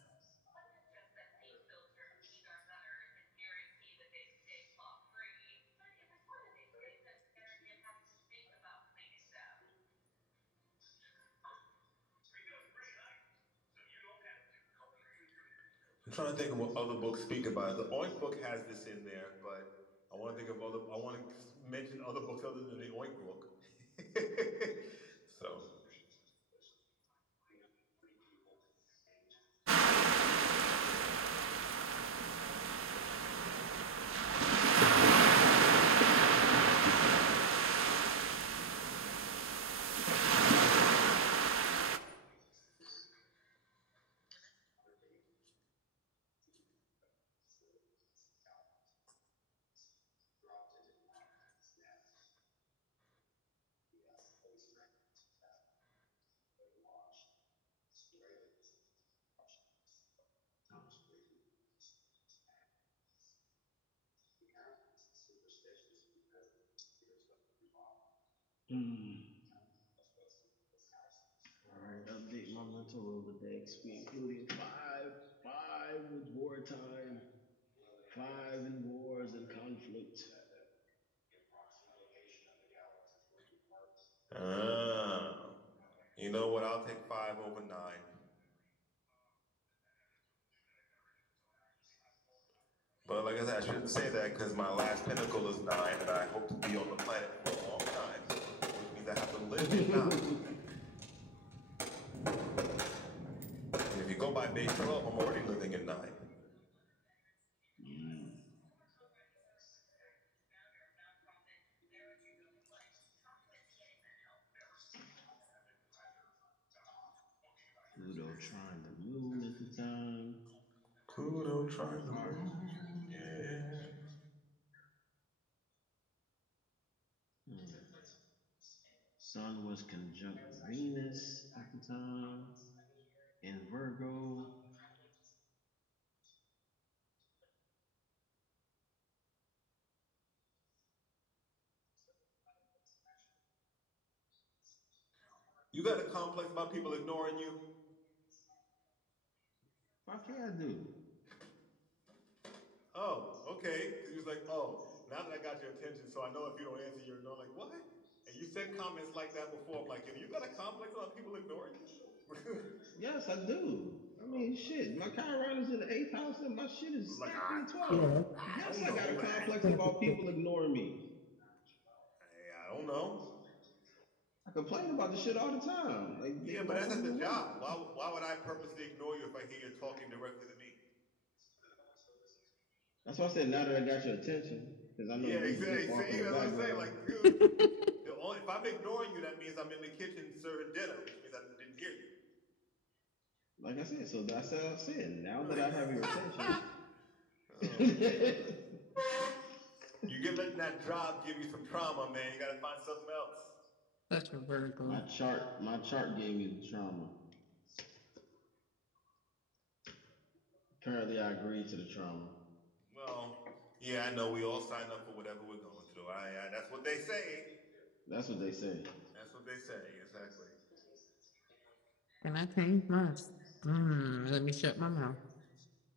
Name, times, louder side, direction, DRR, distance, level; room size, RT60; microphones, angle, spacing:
voice 1, 0.0-0.9 1.3-1.6 2.2-2.4 6.7-6.9 7.5-7.6 8.5-8.6 9.2-9.3 10.8-11.0 12.8-12.9 20.2-20.4 22.8-22.9 25.9-26.0 26.6-26.7 27.5-27.7 28.0-28.2 28.5-28.6 29.1-29.4 31.6-31.8 32.8-32.9 33.3-33.6 38.8-38.9 39.4-39.5 42.5-42.9 44.8-45.2 48.5-48.6 49.8-49.9 50.4-50.9 51.1-51.3 51.6-52.3 54.2-54.9 55.4-55.6 56.6-57.3 57.9-58.5 59.9-60.0 60.7-61.2 61.8-61.9 62.3-62.4 63.2-63.3 64.5-66.0 66.3-66.5 66.8-67.2 67.7-68.0 68.7-69.3 70.2-70.4 70.9-75.2 75.4-77.3 77.8-80.7 81.3-83.0 83.7-84.1 85.8-86.0 91.8-91.9 99.6-100.5 103.2-103.3 107.8-108.4 109.6-110.1 111.9-112.1 114.8-115.4 116.0-116.3 116.9-117.1 117.9-120.4 122.1-122.5 123.2-123.3 123.7-123.9 124.7-124.9 127.5-128.2 128.6-128.9 129.2-132.8 133.2-135.1 143.1-143.2 144.7-144.8 150.1-150.9 158.3-158.5 161.9-162.2 162.6-168.1 168.5-171.0 171.4-172.1 173.6-174.0 174.5-177.4 179.9-180.0 181.6-182.4 183.0-184.7 185.0-186.9 191.1-191.5 193.6-196.6 197.6-198.8 199.8-200.1 204.8-207.1 207.7-207.9 209.8-210.0 210.8-212.4 213.1-213.2 213.5-213.6 215.7-215.9 217.7-219.4 220.3-220.5 220.7-221.7 223.4-223.6 224.6-224.7 225.6-225.7, left 2 dB, 45° left, 5 dB, 1.5 m, -42 dB
voice 2, 0.9-2.1 2.4-3.1 3.4-5.9 6.3-8.0 8.3-9.6 11.0-11.1 11.4-11.6 12.3-13.2 13.8-14.4 14.8-15.6 16.0-19.6 20.1-23.3 24.0-25.6 42.8-43.1 84.3-85.5 86.2-88.0 93.0-98.2 98.7-100.1 103.9-106.1 110.5-111.6 111.9-112.1 112.7-112.9 113.2-114.9 116.0-116.1 116.7-116.9 117.8-117.9 118.3-118.5 119.3-119.4 121.1-124.0 145.7-147.6 151.3-151.5 152.1-152.2 152.4-152.6 152.9-154.7 155.1-157.8 158.3-162.0 162.3-162.6 164.3-164.5 167.1-168.1 168.3-169.5 172.2-173.1 176.4-180.7 185.1-187.3 188.0-192.1 195.4-196.6 197.5-197.8 198.1-198.2 198.9-199.4 200.1-203.5 212.9-213.3 213.8-217.4 219.1-220.5, equal, 5° left, 2 dB, 4.9 m, -43 dB
sound 1, 29.7-42.0, right 5 dB, 70° right, 1.5 m, -30 dB
sound 2, 94.4-105.6, right 1 dB, 15° right, 7.9 m, -42 dB
voice 3, 167.9-168.2 169.6-169.8 170.1-170.2 187.2-187.7 204.1-205.0 222.2-223.1 223.6-225.2, left 4 dB, 75° left, 13 dB, 0.7 m, -31 dB
29.5 x 29.0 x 4.8 m, 1.2 s
head